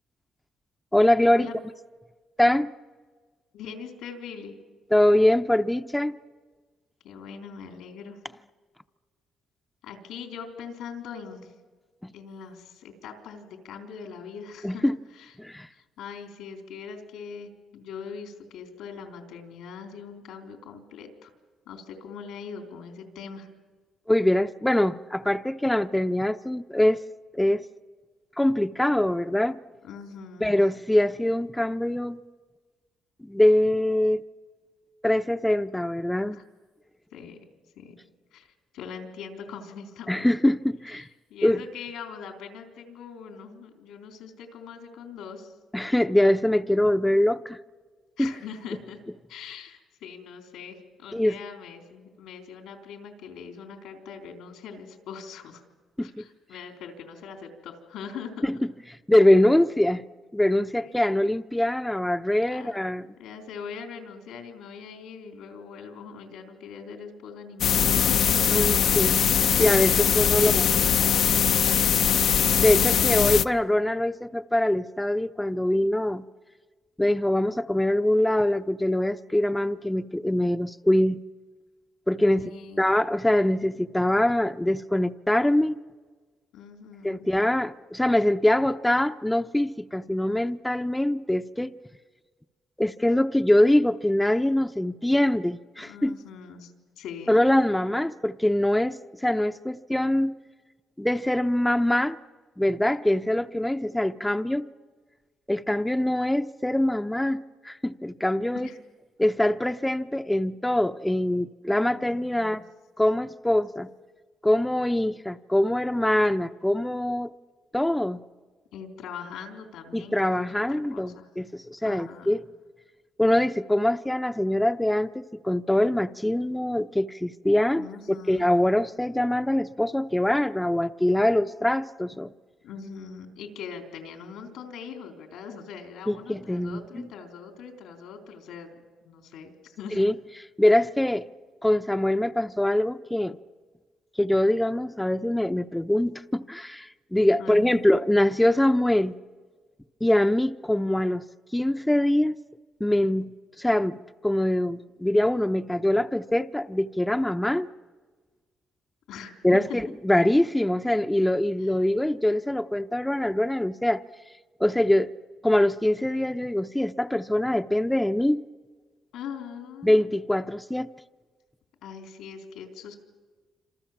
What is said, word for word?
Hola Glory, Hola, ¿cómo está? bien, ¿y usted, Billy? ¿Todo bien por dicha? Qué bueno, me alegro. Aquí yo pensando en, en las etapas de cambio de la vida. Ay, sí, es que verás que yo he visto que esto de la maternidad ha sido un cambio completo. ¿A usted cómo le ha ido con ese tema? Uy, vieras, bueno, aparte que la maternidad es, un- es, es complicado, ¿verdad? Ujú. Pero sí ha sido un cambio de trescientos sesenta, ¿verdad? Sí, sí, yo la entiendo completamente. Y eso que digamos, apenas tengo uno. Yo no sé usted cómo hace con dos. De a veces me quiero volver loca. Sí, no sé. Un Y es- día me, dec- me decía una prima que le hizo una carta de renuncia al esposo, me- pero que no se la aceptó. de renuncia, renuncia que a no limpiar, a barrer, Ah, a... ya se voy a renunciar y me voy a ir y luego vuelvo. Ya no quería ser esposa ni madre. Uy, sí, sí, a veces uno lo... De hecho que hoy, bueno, Ronald hoy se fue para el estadio y cuando vino me dijo, vamos a comer a algún lado, la, yo le voy a escribir a mami que me, que me los cuide, porque Sí, necesitaba, o sea, necesitaba desconectarme, ujú. sentía, o sea, me sentía agotada, no física, sino mentalmente, es que, es que es lo que yo digo, que nadie nos entiende, Ujú. solo Sí, las mamás, porque no es, o sea, no es cuestión de ser mamá, ¿verdad? Que eso es lo que uno dice, o sea, el cambio, el cambio no es ser mamá, el cambio es estar presente en todo, en la ujú. maternidad, como esposa, como hija, como hermana, como todo, Y trabajando y también, que eso es otra trabajando. cosa. Eso es, o sea, es Ajá. que uno dice, ¿cómo hacían las señoras de antes y con todo el machismo que existía antes? Porque Ujú. ahora usted ya manda al esposo a que barra o a que lave los trastos o, Ujú. Y que tenían un montón de hijos, ¿verdad? O sea, era y uno que tras otro y tenían. tras otro y tras otro, o sea, no sé. Sí, verás que con Samuel me pasó algo que, que yo, digamos, a veces me, me pregunto. Diga, por Ajá. ejemplo, nació Samuel y a mí como a los quince días, me, o sea, como diría uno, me cayó la peseta de que era mamá. Verás que rarísimo, o sea, y lo, y lo digo y yo se lo cuento a Ronald, Ronald, o sea, o sea, yo como a los quince días yo digo, sí, esta persona depende de mí Ajá. veinticuatro siete. Ay, sí, es que eso es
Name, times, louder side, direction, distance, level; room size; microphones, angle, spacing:
voice 1, 0.9-1.5 2.4-2.7 4.9-6.2 12.0-12.1 14.6-14.9 15.4-15.7 24.1-27.0 27.3-27.6 28.4-29.6 30.4-32.2 33.2-34.2 35.0-36.4 40.1-41.1 41.4-41.6 45.7-47.6 48.2-48.3 51.1-51.4 56.0-56.2 58.4-58.6 59.1-60.0 60.3-63.1 68.5-69.2 69.6-70.7 72.6-76.2 77.0-81.2 82.1-82.5 82.8-85.8 87.0-91.7 92.8-96.2 97.3-100.3 101.0-102.2 102.6-104.7 105.5-108.7 109.2-112.6 113.0-113.9 114.4-117.3 117.7-118.2 119.9-122.4 123.2-127.9 128.3-132.3 136.1-137.1 140.0-140.1 140.6-141.3 141.6-143.4 144.2-149.2 150.0-151.2 151.5-152.3 152.8-153.3 153.6-154.0 154.2-157.7 159.4-164.0 164.6-165.1 165.4-168.4 169.8-170.9, left 1 dB, 5° left, 0.7 m, -23 dB
voice 2, 3.5-4.6 7.0-8.2 9.8-11.5 12.1-14.9 15.1-15.3 15.7-21.3 21.7-23.5 29.8-30.5 36.3-36.5 37.1-37.4 37.8-38.0 38.3-40.3 41.0-45.5 48.2-49.0 49.3-55.6 56.0-58.7 60.7-61.0 62.5-62.7 63.2-68.5 70.1-71.0 82.4-83.0 86.5-87.2 95.8-96.7 97.0-97.4 108.5-108.8 111.9-112.6 118.7-120.6 120.9-121.3 121.8-122.4 127.8-128.5 132.6-138.7 139.1-140.0 147.4-147.9 159.1-159.6 161.6-161.8 169.1-170.0 171.8-173.0, left 6 dB, 90° left, 3.8 m, -41 dB
sound 1, 67.6-73.5, left 8 dB, 70° left, 0.7 m, -21 dB
27.5 x 27.0 x 7.4 m
cardioid pair, 90°, 0 cm